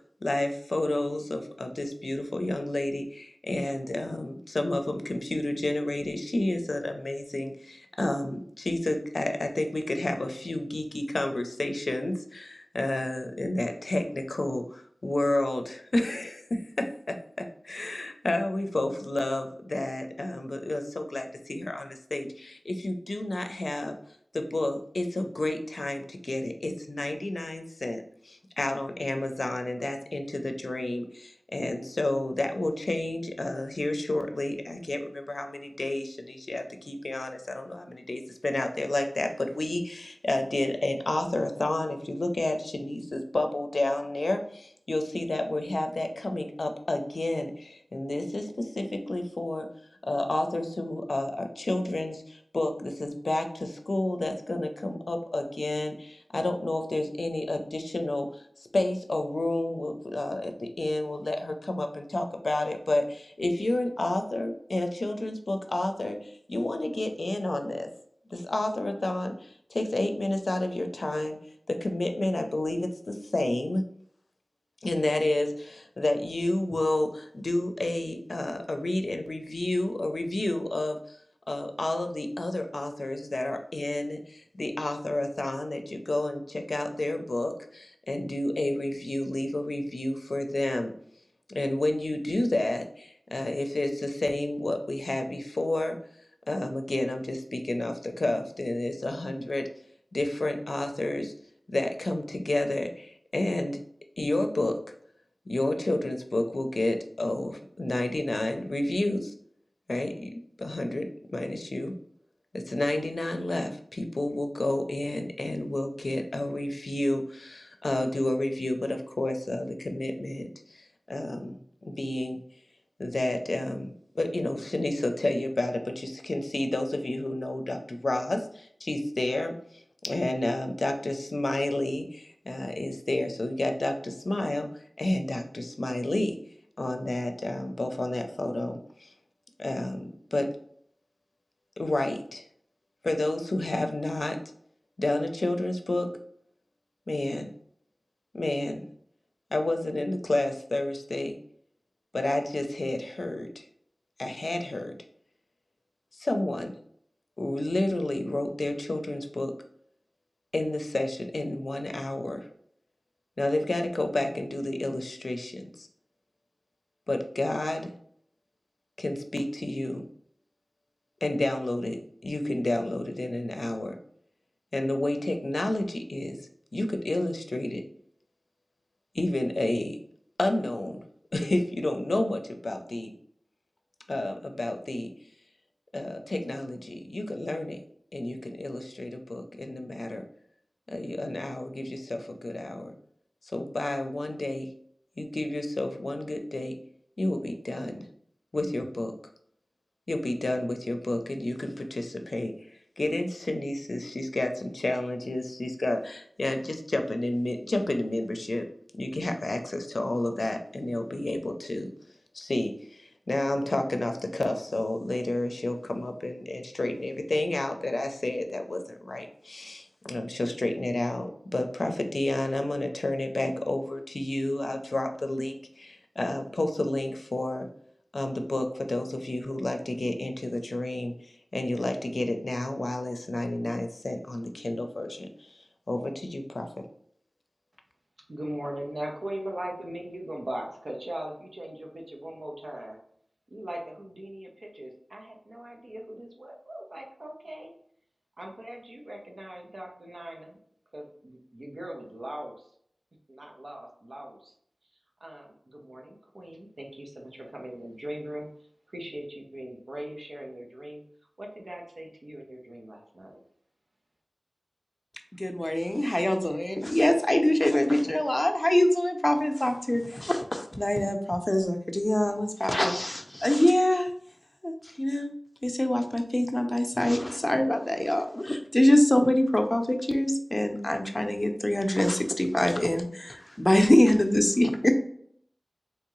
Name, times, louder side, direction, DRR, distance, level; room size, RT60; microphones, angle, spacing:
voice 1, 0.2-24.0 24.3-49.7 50.0-67.9 68.3-71.4 71.7-73.8 74.8-81.2 81.5-90.9 91.5-96.0 96.5-99.7 100.1-101.3 101.7-103.8 104.2-104.8 105.5-109.3 109.9-111.9 112.5-122.4 123.0-136.3 136.8-139.1 139.6-140.0 140.3-140.5 141.8-142.5 143.0-144.4 145.0-146.1 147.1-147.5 148.3-148.8 149.5-151.4 152.1-153.6 154.2-154.9 156.1-156.7 157.4-159.5 160.5-162.5 163.4-165.9 167.1-167.9 169.0-170.0 171.2-174.0 174.7-177.8 179.1-180.0 180.4-181.0 181.3-183.1 184.1-185.1 185.9-187.8 188.1-190.2 190.9-192.9 193.5-194.7 195.2-196.7 197.2-198.1 198.5-199.1 200.1-208.6 208.9-211.9 212.3-227.7 228.1-236.9, left 1 dB, 85° left, 6 dB, 0.5 m, -30 dB
voice 2, 238.3-243.0 243.5-247.7 248.4-250.6 250.9-252.7 253.3-254.5 255.2-258.5 258.9-261.0 261.4-263.4, right 1 dB, 80° right, 0 dB, 0.8 m, -40 dB
voice 3, 265.4-274.1 274.6-275.3 275.6-284.9, left 1 dB, 30° left, 5 dB, 0.6 m, -24 dB
3.6 x 2.9 x 3.0 m, 0.64 s
wide cardioid pair, 45°, 0 cm